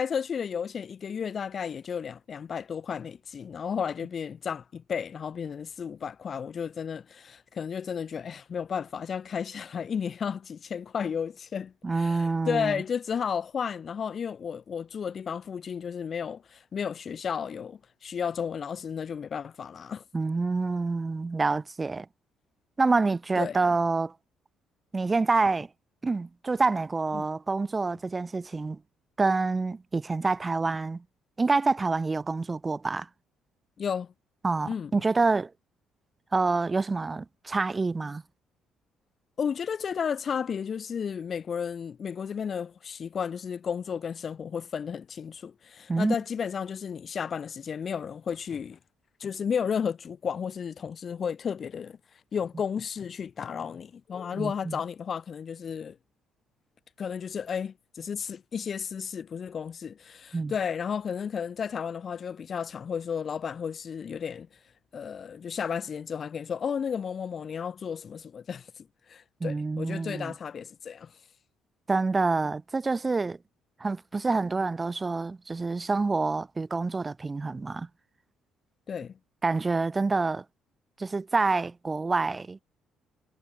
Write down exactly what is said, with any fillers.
开车去的油钱一个月大概也就两两百多块美金，然后后来就变涨一倍，然后变成四五百块，我就真的可能就真的觉得哎呀没有办法，这样开下来一年要几千块油钱，嗯，对，就只好换。然后因为我我住的地方附近就是没有没有学校有需要中文老师，那就没办法啦。嗯，了解。那么你觉得你现在住在美国工作这件事情跟以前在台湾，应该在台湾也有工作过吧？有。哦，嗯，你觉得呃有什么差异吗？我觉得最大的差别就是美国人美国这边的习惯就是工作跟生活会分得很清楚，嗯，那基本上就是你下班的时间没有人会去，就是没有任何主管或是同事会特别的用公事去打扰你，然后如果他找你的话可能就是可能就是哎，只是私一些私事，不是公事，嗯，对。然后可能可能在台湾的话就比较常会说老板或是有点呃，就下班时间之后还跟你说哦那个某某某你要做什么什么这样子，对，嗯，我觉得最大差别是这样。真的，这就是很不是很多人都说就是生活与工作的平衡吗？对，感觉真的就是在国外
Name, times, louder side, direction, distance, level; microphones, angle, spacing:
voice 1, 0.0-20.0 23.4-23.6 27.1-27.3 33.8-34.1 34.7-34.9 39.4-48.8 49.2-52.0 52.3-56.0 57.0-64.5 64.9-71.1 78.9-79.2, left 7 dB, 50° left, 0.4 m, -33 dB
voice 2, 11.8-12.7 20.1-22.1 22.8-24.1 24.9-25.7 26.0-28.8 29.2-31.0 31.4-33.1 34.4-35.5 36.3-38.2 45.9-46.2 54.3-54.8 60.3-60.5 69.4-70.3 71.9-73.4 73.8-77.9 79.4-80.4 81.0-82.6, right 3 dB, 30° right, 0.4 m, -27 dB
hypercardioid pair, 50°, 0 cm